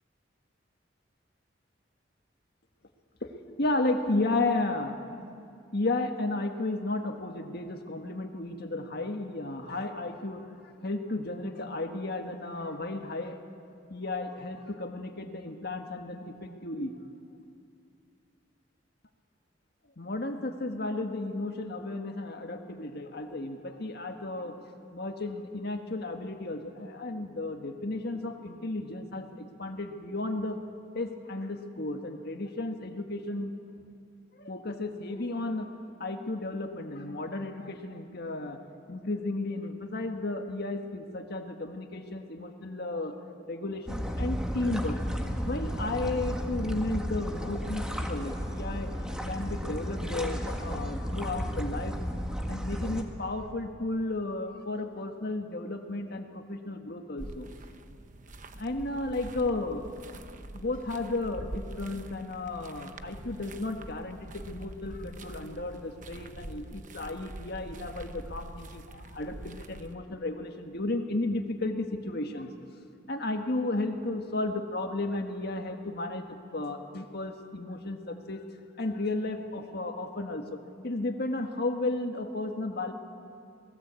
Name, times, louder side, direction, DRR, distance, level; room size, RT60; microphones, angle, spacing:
voice 1, 3.2-5.0 5.7-10.5 10.8-13.4 13.9-16.9 20.0-24.6 24.9-30.6 30.9-33.5 34.3-35.7 36.0-38.6 38.9-43.2 43.5-45.0 45.4-48.9 49.2-51.9 52.5-57.5 58.5-59.9 60.3-72.5 73.1-78.4 78.8-80.6 80.8-82.9, left 2 dB, 55° left, 5 dB, 1.6 m, -33 dB
sound 1, 43.9-53.0, equal, 5° right, 1.7 m, -33 dB
sound 2, 57.2-69.9, right 1 dB, 45° right, 1.0 m, -45 dB
26.5 x 19.0 x 8.4 m, 2.5 s
head